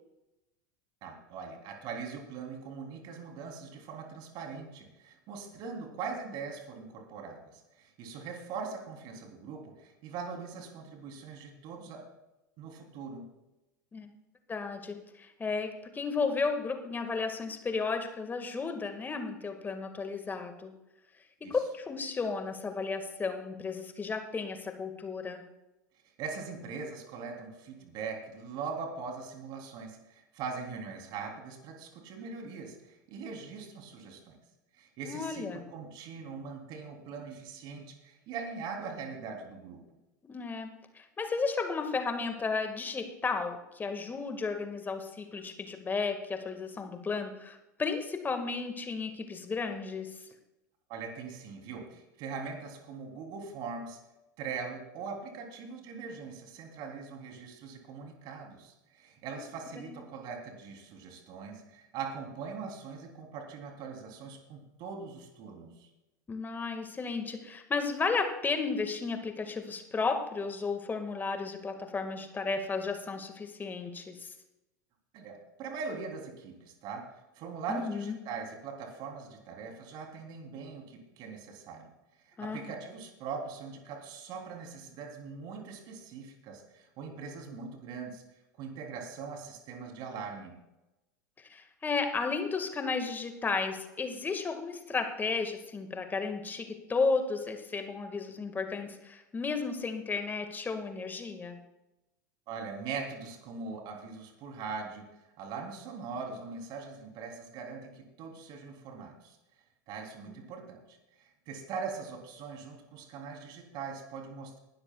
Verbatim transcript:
Tá, olha, atualize o plano e comunique as mudanças de forma transparente, mostrando quais ideias foram incorporadas. Isso reforça a confiança do grupo e valoriza as contribuições de todos a- no futuro. É verdade. É, porque envolver o grupo em avaliações periódicas ajuda, né, a manter o plano atualizado. E como Isso. que funciona essa avaliação em empresas que já têm essa cultura? Essas empresas coletam feedback logo após as simulações, fazem reuniões rápidas para discutir melhorias e registram sugestões. Esse ciclo Olha, contínuo mantém o plano eficiente e alinhado à realidade do grupo. é. Mas existe alguma ferramenta digital que ajude a organizar o ciclo de feedback e atualização do plano, principalmente em equipes grandes? Olha, tem sim, viu? Ferramentas como Google Forms, Trello ou aplicativos de emergência centralizam registros e comunicados. Elas facilitam a coleta de sugestões, acompanham ações e compartilham atualizações com todos os turnos. Ah, excelente. Mas vale a pena investir em aplicativos próprios ou formulários de plataformas de tarefas já são suficientes? Olha, para a maioria das equipes, tá? Formulários Uhum. digitais e plataformas de tarefas já atendem bem o que, que é necessário. Ah, tá. Aplicativos próprios são indicados só para necessidades muito específicas ou empresas muito grandes, com integração a sistemas de alarme. É, além dos canais digitais, existe alguma estratégia assim para garantir que todos recebam avisos importantes, mesmo sem internet ou energia? Olha, métodos como avisos por rádio, alarmes sonoros ou mensagens impressas garantem que todos sejam informados, tá? Isso é muito importante. Testar essas opções junto com os canais digitais pode mostrar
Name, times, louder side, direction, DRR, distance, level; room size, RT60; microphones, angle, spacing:
voice 1, 1.0-12.1 12.6-13.2 21.4-21.6 26.2-34.4 34.7-39.8 50.9-54.0 54.4-65.9 75.1-81.9 82.3-88.2 88.6-90.6 102.5-105.1 105.4-109.4 109.9-114.6, right 5 dB, 45° right, 3 dB, 3.2 m, -41 dB
voice 2, 14.5-20.7 21.4-25.4 35.0-35.6 40.3-40.7 40.9-50.2 59.8-60.0 66.3-74.3 77.7-78.2 82.4-82.6 91.4-101.6 110.3-110.4, left 4 dB, 20° left, 7 dB, 1.7 m, -33 dB
20.0 x 12.5 x 2.3 m, 0.96 s
figure-of-eight pair, 85°, 10 cm